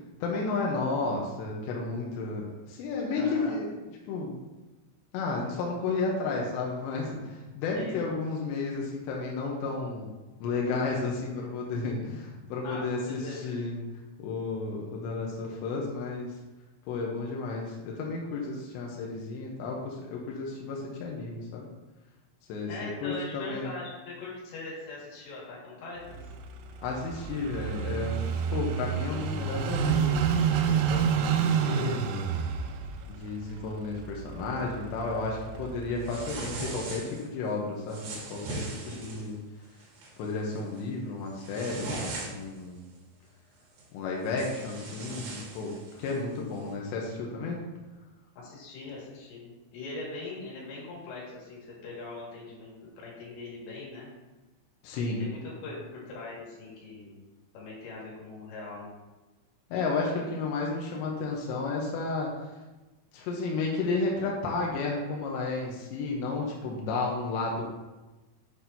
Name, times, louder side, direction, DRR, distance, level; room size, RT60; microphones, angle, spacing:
voice 1, 0.2-3.7 4.1-4.4 5.1-10.1 10.4-13.8 14.2-16.3 16.9-21.7 22.5-23.7 26.8-28.2 28.5-32.2 33.1-39.4 40.2-42.9 43.9-45.7 46.0-47.6 54.8-55.2 59.7-62.6 63.1-67.6, left 3 dB, 80° left, -2 dB, 2.6 m, -32 dB
voice 2, 3.1-3.6 7.7-8.1 12.6-13.6 22.7-26.2 38.8-39.3 48.4-54.1 55.2-57.2 57.5-58.9, left 3 dB, 65° left, -5 dB, 3.9 m, -41 dB
Car passing by / Idling, 26.0-36.7, right 7 dB, 90° right, 3.3 m, -30 dB
sound 1, 36.0-37.2 37.9-39.3 39.8-40.1 40.5-40.8 41.2-42.6 43.8-43.9 44.2-46.2, right 2 dB, 60° right, 3.2 m, -39 dB
7.6 x 6.5 x 2.7 m, 1.1 s
omnidirectional pair, 5.9 m